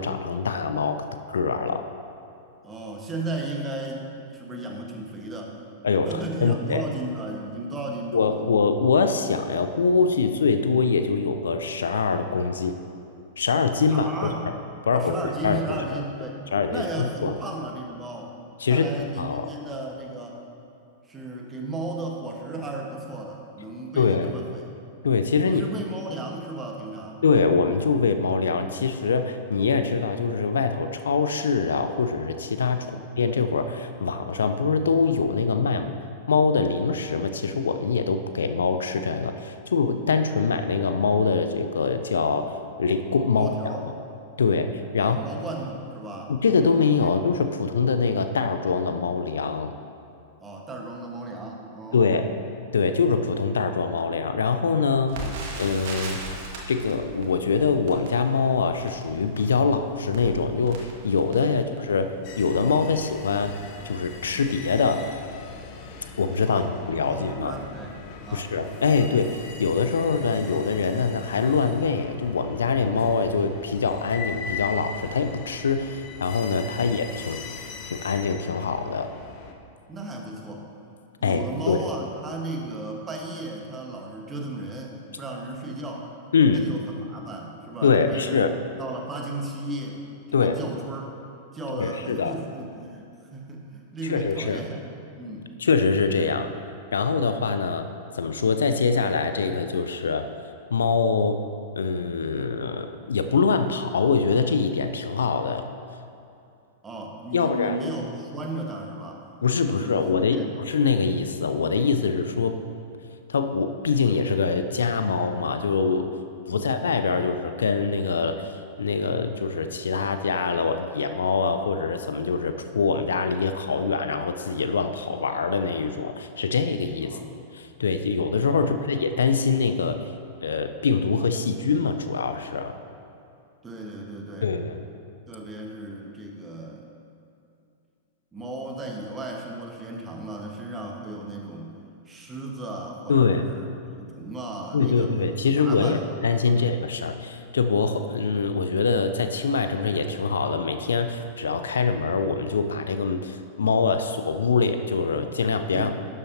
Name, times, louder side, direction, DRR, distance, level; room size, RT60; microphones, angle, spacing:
voice 1, 0.0-1.9 5.8-6.8 8.1-12.8 13.4-14.3 14.9-16.0 16.5-17.4 18.6-18.9 19.2-19.5 24.0-24.3 25.0-25.7 27.2-35.9 36.3-42.5 42.8-43.9 44.4-44.7 44.9-45.2 46.3-49.7 51.9-52.2 52.7-55.3 55.6-56.2 56.7-63.5 63.8-65.0 66.2-67.6 68.3-77.4 77.9-79.1 81.2-81.8 86.3-86.6 87.8-88.6 90.3-90.6 91.7-92.4 94.1-94.6 95.6-96.5 96.9-97.9 98.1-100.3 100.7-101.4 101.8-105.6 107.3-107.9 109.4-112.6 113.3-116.1 116.5-118.5 118.8-127.2 127.5-130.0 130.4-132.8 134.4-134.8 143.1-143.5 144.7-155.9, left 5 dB, 70° left, 9 dB, 0.4 m, -24 dB
voice 2, 2.6-5.5 6.1-8.4 13.9-14.5 14.9-18.3 18.7-20.4 21.1-24.6 25.4-27.2 32.8-33.0 43.3-43.9 45.0-46.3 47.0-47.1 50.4-52.3 55.2-55.4 61.4-61.7 66.5-66.7 67.1-68.5 79.9-80.7 81.2-86.1 86.5-88.4 88.8-90.0 90.3-91.0 91.5-94.8 95.2-95.5 106.8-109.3 109.7-110.5 116.5-116.6 127.0-127.4 128.6-128.8 133.6-134.5 135.3-136.8 138.3-141.7 142.1-143.7 144.0-145.1 145.5-146.1 146.4-146.7 155.7-155.9, right 2 dB, 20° right, 0 dB, 1.2 m, -35 dB
Crackle, 55.1-62.1 62.7-62.8 63.1-63.3 63.9-64.1 64.4-64.5, right 2 dB, 55° right, 1.5 m, -38 dB
sound 1, 62.2-79.5, left 5 dB, 45° left, 0.8 m, -40 dB
12.0 x 7.2 x 2.7 m, 2.6 s
figure-of-eight pair, 95°, 0 cm